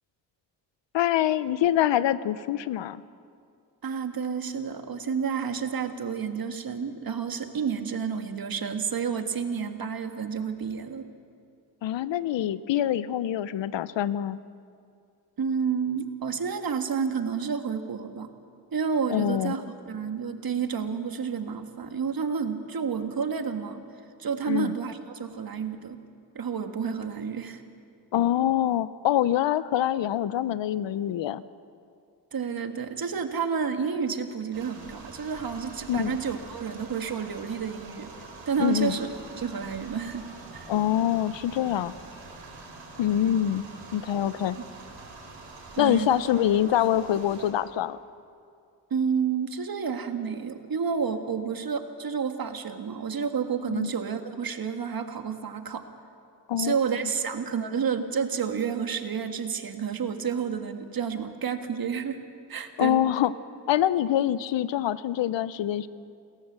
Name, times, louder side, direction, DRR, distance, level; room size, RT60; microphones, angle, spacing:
voice 1, 0.9-3.0 11.8-14.4 19.1-19.5 24.5-24.7 28.1-31.4 35.9-36.2 38.6-39.0 40.7-41.9 43.0-43.6 43.9-44.6 45.8-48.0 53.7-53.9 56.5-56.8 62.8-63.3 63.7-65.9, left 11 dB, 80° left, 16 dB, 0.7 m, -25 dB
voice 2, 3.8-11.1 15.4-18.3 18.7-23.8 24.2-26.0 26.4-27.6 32.3-38.1 38.5-39.1 39.4-40.7 44.5-44.6 45.7-46.2 48.9-55.9 56.6-62.2 62.5-63.0, right 6 dB, 55° right, 7 dB, 1.8 m, -30 dB
sound 1, 34.5-47.5, right 3 dB, 85° right, 5.1 m, -45 dB
28.5 x 14.0 x 7.4 m, 2.4 s
cardioid pair, 80°, 43 cm